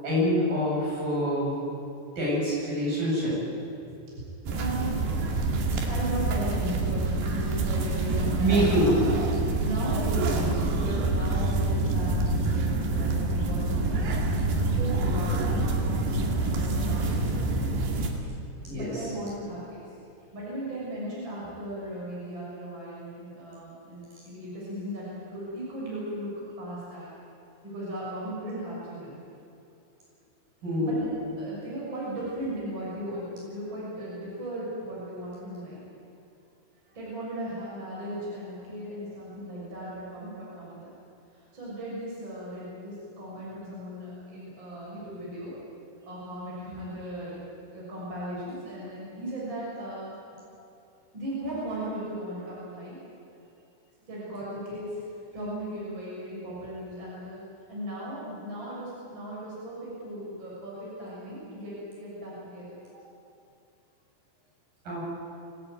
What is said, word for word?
ending of uh, tense relationship. Me too. but they're Yes. positive updates. But even when you mentioned after uh, maybe after a while, um, in maybe later seasons, that he could he could look look past that because Ra- Robin couldn't capture him. But Hmm. uh, they were quite different in what they wa- they were quite uh, differed what they wanted in life. Ted wanted a ha- marriage and kid and something like that, but Robin got none of that. So I've read this uh, read this comment from someone uh, in a YouTube video of how I Met Your Mother uh, compilations, and he said that uh, they both wanted what they wanted out of life. Ted got the kids. Robin became very very popular and and uh, and now now it was now it was perfect to uh, perfect timing to get get back together.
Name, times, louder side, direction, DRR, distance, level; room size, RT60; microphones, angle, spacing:
voice 1, 0.0-1.6 2.2-3.4 8.4-8.9 18.6-18.9 30.6-31.0 64.9-65.0, equal, 45° right, -6 dB, 9.5 m, -25 dB
voice 2, 4.5-5.0 5.9-9.1 9.5-13.8 14.6-17.3 18.6-19.8 20.3-27.1 27.6-29.2 30.8-35.8 36.9-40.9 41.3-45.5 46.0-47.4 47.7-50.1 51.1-53.0 54.1-55.0 55.3-57.4 57.7-62.7, right 1 dB, 25° right, -6 dB, 7.1 m, -37 dB
sound 1, 4.5-18.1, right 2 dB, 70° right, 4.2 m, -26 dB
24.5 x 17.0 x 9.5 m, 2.7 s
omnidirectional pair, 5.3 m